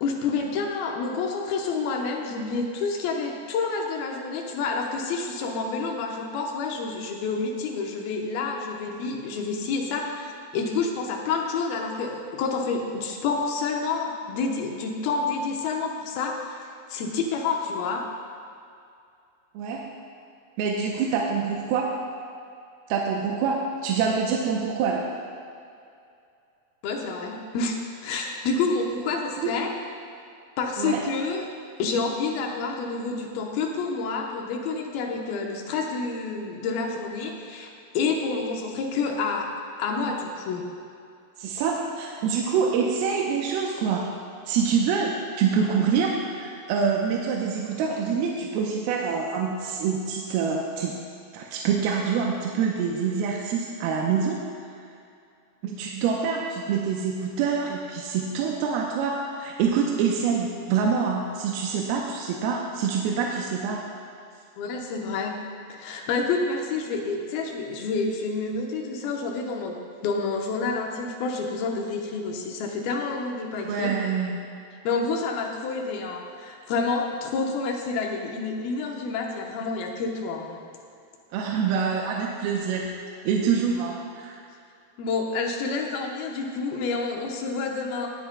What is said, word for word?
où je pouvais bien me concentrer sur moi-même, j'oubliais tout ce qu'il y avait tout le reste de la journée, tu vois, alors que si je suis sur mon vélo, ben je pense, ouais, je, je vais au meeting, je vais là, je vais li, je vais ci et ça. Et du coup, je pense à plein de choses, alors que quand on fait du sport seulement, dédié, du temps dédié seulement pour ça, c'est différent, tu vois. Ouais. Mais du coup, t'as ton pourquoi? T'as ton pourquoi? Tu viens de me dire ton pourquoi là. Ouais, c'est vrai. Du coup, mon pourquoi ça serait parce Ouais. que j'ai envie d'avoir de nouveau du temps que pour moi, pour déconnecter avec euh, le stress de, de la journée et pour me concentrer que à, à moi, du coup. C'est ça. Du coup, essaye des choses, quoi. Si tu veux, tu peux courir, euh, mets-toi des écouteurs. Limite, tu peux aussi faire euh, un petit, une petite, euh, petite- un petit peu de cardio, un petit peu des exercices à la maison. Mais tu t'emmerdes, tu te mets tes écouteurs et puis c'est ton temps à toi. Écoute, essaye. Vraiment, hein. Si tu sais pas, tu sais pas. Si tu fais pas, tu sais pas. Ouais, c'est vrai. Non, écoute, merci. Je vais, et, tu sais, je vais, je vais, je vais me noter tout ça aujourd'hui dans mon, dans mon journal intime. Je pense que j'ai besoin de réécrire aussi. Ça fait tellement longtemps que j'ai pas écrit. Ouais. Mais en gros, ça m'a trop aidé, hein. Vraiment, trop, trop merci. Là, il est une, une heure du mat. Il y a vraiment, il y a que toi, hein. Ah, bah, avec plaisir. Et toujours, hein. Bon, euh, je te laisse dormir du coup, mais on, on se voit demain.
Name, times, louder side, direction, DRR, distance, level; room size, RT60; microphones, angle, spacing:
voice 1, 0.0-16.6 16.9-18.0 26.8-27.8 28.0-29.7 30.6-31.5 31.8-39.5 39.8-40.6 64.6-65.4 65.7-69.8 70.0-74.0 74.8-80.6 85.0-88.1, left 4 dB, 75° left, 1 dB, 2.8 m, -28 dB
voice 2, 19.5-19.9 20.6-21.9 22.9-25.0 29.4-29.5 30.8-31.0 41.4-51.0 51.3-54.4 55.6-63.8 73.6-74.4 81.3-82.9 83.2-84.4, right 6 dB, 90° right, -1 dB, 2.7 m, -26 dB
19.0 x 10.0 x 2.3 m, 2.5 s
omnidirectional pair, 4.4 m